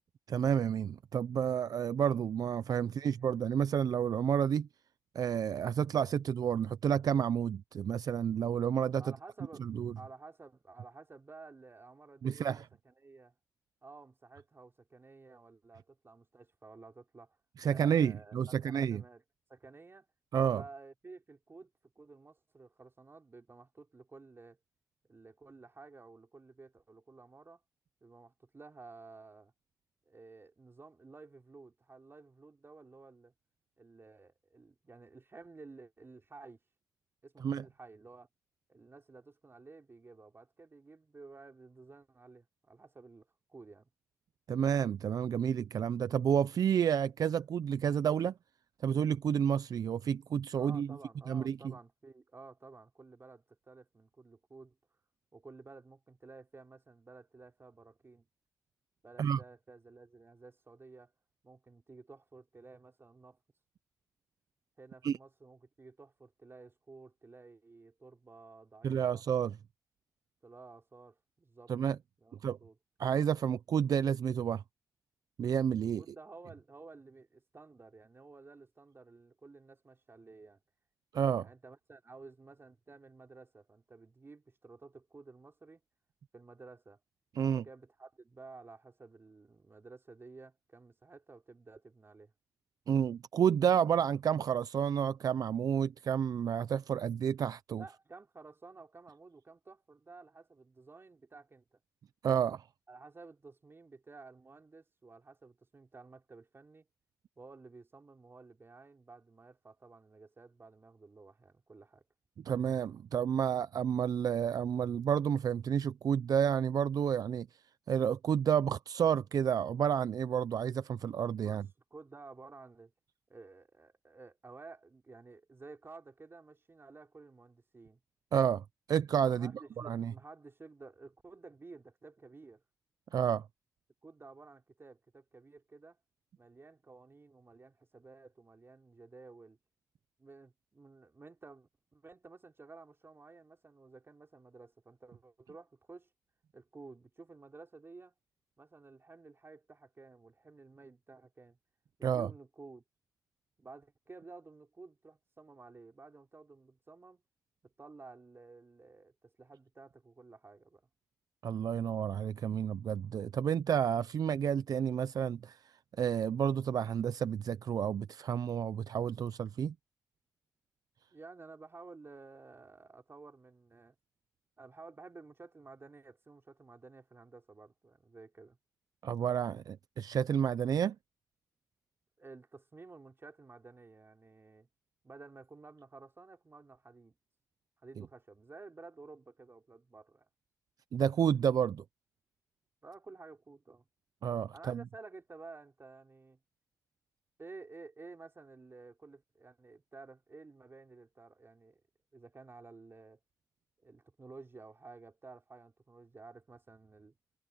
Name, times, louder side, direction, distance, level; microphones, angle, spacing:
voice 1, 0.3-4.7 5.1-9.1 9.6-9.9 12.2-12.7 17.6-19.0 20.3-20.6 37.4-37.6 44.5-48.3 48.8-50.9 51.3-51.6 59.2-59.4 65.0-65.2 68.8-69.6 71.7-72.0 72.4-72.6 73.0-74.6 75.4-76.0 81.1-81.5 87.4-87.6 92.9-97.8 102.2-102.6 112.4-117.5 117.9-121.6 128.3-129.5 129.8-130.1 133.1-133.5 152.0-152.3 161.4-165.6 166.0-169.7 179.0-181.0 190.9-191.8 194.2-194.8, right 8 dB, 80° right, 0.4 m, -30 dB
voice 2, 3.0-3.3 9.0-9.7 9.9-13.3 13.8-17.4 17.6-19.2 19.5-20.1 20.4-24.6 25.1-27.6 28.0-29.5 30.0-33.3 33.8-36.6 37.2-38.3 38.7-43.9 50.5-54.8 55.3-58.3 59.0-61.1 61.4-63.4 64.8-69.2 70.4-71.7 72.2-72.3 72.6-72.8 75.9-80.6 81.4-85.8 86.3-87.0 87.4-92.3 97.7-101.8 102.9-106.8 107.4-112.1 121.4-121.6 121.9-122.9 123.3-128.0 129.3-132.6 134.0-136.0 136.4-139.6 140.2-146.1 146.5-148.2 148.6-151.6 152.0-152.8 153.6-157.2 157.6-160.8 171.1-173.9 174.6-178.6 182.2-184.7 185.0-187.2 187.8-190.3 192.8-193.9 194.5-196.4 197.4-201.8 202.1-203.2 203.8-207.2, right 3 dB, 40° right, 5.0 m, -53 dB
wide cardioid pair, 90°, 6 cm